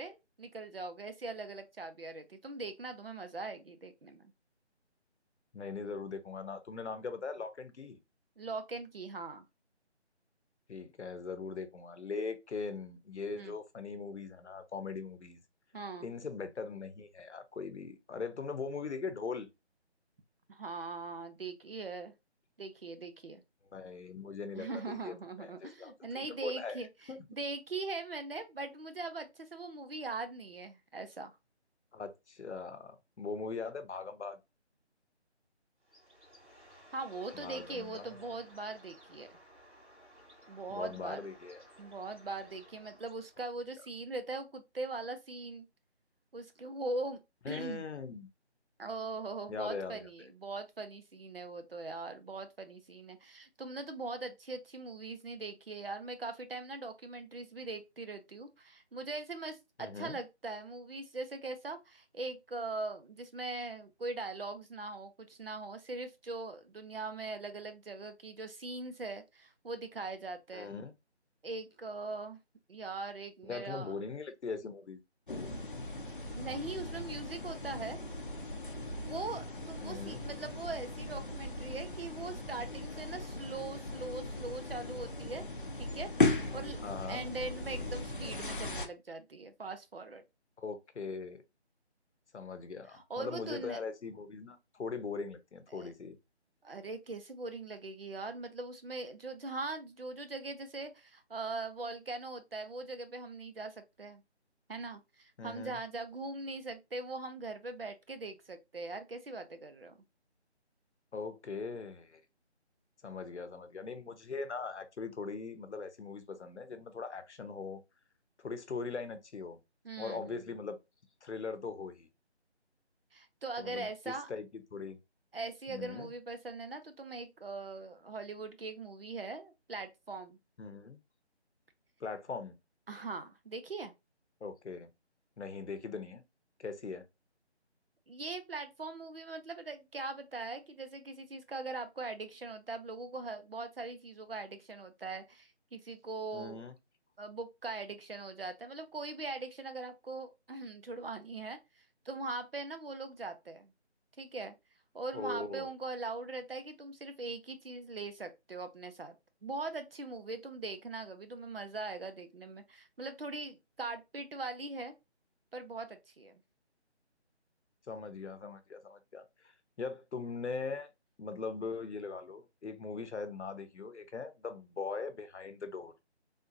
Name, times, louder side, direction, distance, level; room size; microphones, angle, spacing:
voice 1, 0.0-4.3 8.4-9.4 13.3-13.5 15.7-16.1 20.5-22.1 22.6-23.4 24.5-26.9 27.3-31.3 36.9-39.4 40.5-41.3 41.8-45.7 46.3-47.2 47.5-47.8 48.8-70.7 71.4-72.4 72.7-73.9 76.3-78.0 79.0-85.5 85.8-86.1 86.5-86.8 87.1-90.2 92.9-93.8 95.7-95.9 96.6-104.2 104.7-109.9 119.8-120.6 123.1-124.3 125.3-130.4 132.9-133.9 138.1-146.7 147.2-153.7 154.2-154.5 154.9-159.1 159.4-164.9 165.5-166.4, right 3 dB, 55° right, 0.7 m, -41 dB
voice 2, 5.5-8.0 10.7-15.4 16.0-19.5 23.7-26.8 27.1-27.2 31.9-34.4 37.4-38.2 40.7-41.6 47.4-48.3 49.5-50.1 59.8-60.2 70.5-70.9 73.4-75.0 79.8-80.2 86.8-87.2 90.6-91.4 92.3-96.2 105.4-105.8 111.1-112.2 113.0-117.8 118.4-119.6 120.0-120.8 121.2-122.1 123.6-125.0 125.7-126.1 130.6-131.0 132.0-132.6 134.4-134.9 135.4-136.2 136.6-137.0 146.3-146.7 155.1-155.7 167.9-169.5 169.8-170.9 171.2-175.9, left 4 dB, 80° left, 0.8 m, -41 dB
Bird, 35.8-43.5, equal, 80° right, 2.1 m, -58 dB
sound 1, 75.3-88.9, left 2 dB, 50° left, 0.6 m, -37 dB
3.6 x 2.6 x 2.6 m
figure-of-eight pair, 175°, 34 cm